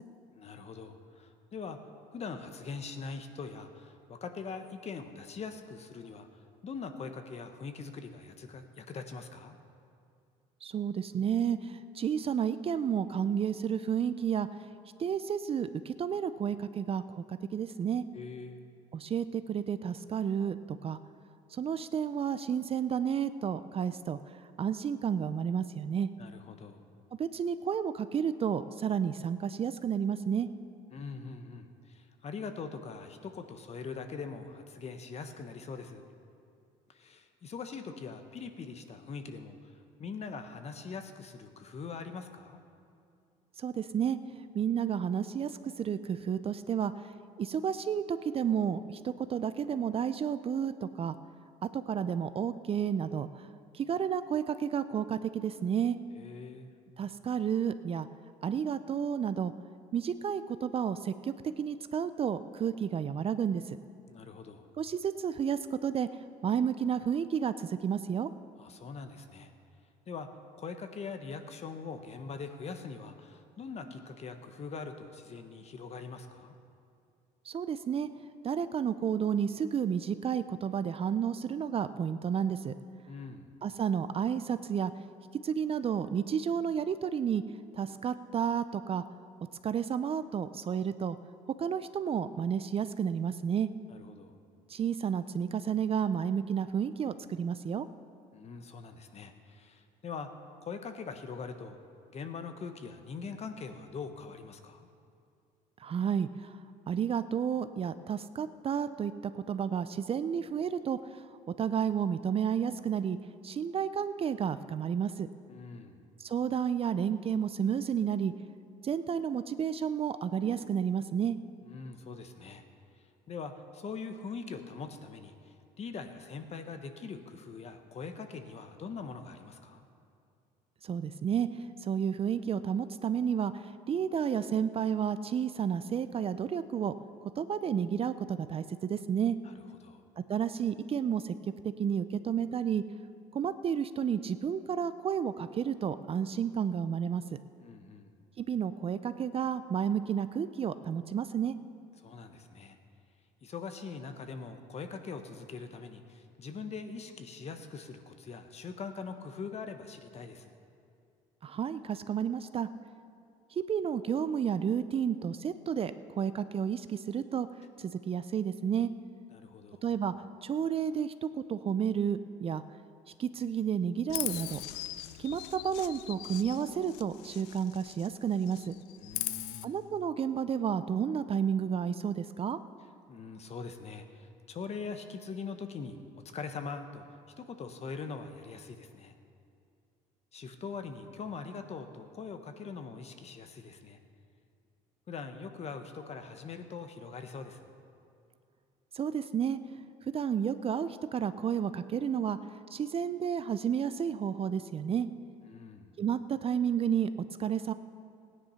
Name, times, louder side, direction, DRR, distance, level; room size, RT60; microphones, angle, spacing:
voice 1, 0.3-1.8 2.1-9.6 18.1-18.6 26.2-26.8 30.9-36.0 36.9-39.7 40.0-42.6 56.1-56.7 64.1-64.7 68.6-69.5 70.1-70.3 70.6-76.5 83.1-83.5 93.9-94.3 98.3-100.3 100.6-101.8 102.1-104.9 115.5-116.0 121.6-122.6 123.3-129.8 139.4-139.5 139.8-140.1 147.6-148.1 152.0-152.8 153.4-160.5 169.3-169.8 179.0-179.7 183.1-186.0 186.3-187.0 187.4-189.1 190.3-194.0 195.1-197.7 205.4-206.0, left 5 dB, 45° left, 7 dB, 1.2 m, -42 dB
voice 2, 10.6-14.5 15.0-18.1 18.9-21.0 21.5-26.1 27.2-30.5 43.6-44.2 44.5-47.1 47.4-51.2 51.6-53.5 53.7-56.0 57.0-58.1 58.4-59.5 59.9-63.8 64.8-66.1 66.4-68.3 77.5-78.1 78.4-82.7 83.6-84.9 85.4-87.4 87.7-89.0 89.6-91.2 91.5-93.7 94.7-97.9 105.8-106.6 106.9-109.1 109.5-113.2 113.4-115.3 116.2-118.3 118.8-121.4 130.8-131.5 131.8-136.9 137.4-139.4 140.2-141.3 141.6-142.8 143.3-147.2 148.4-151.6 161.4-162.7 163.5-167.5 167.8-168.9 169.8-170.1 170.4-172.6 173.2-174.6 175.2-178.7 179.6-182.6 198.9-199.6 200.1-202.4 202.7-205.1 206.0-207.1 207.4-207.7, right 8 dB, 40° right, 13 dB, 0.5 m, -31 dB
Chirp tweet, 174.1-178.1 178.4-179.6, left 16 dB, 85° left, 0.5 m, -40 dB
16.0 x 9.9 x 5.7 m, 2.4 s
supercardioid pair, 80°, 16 cm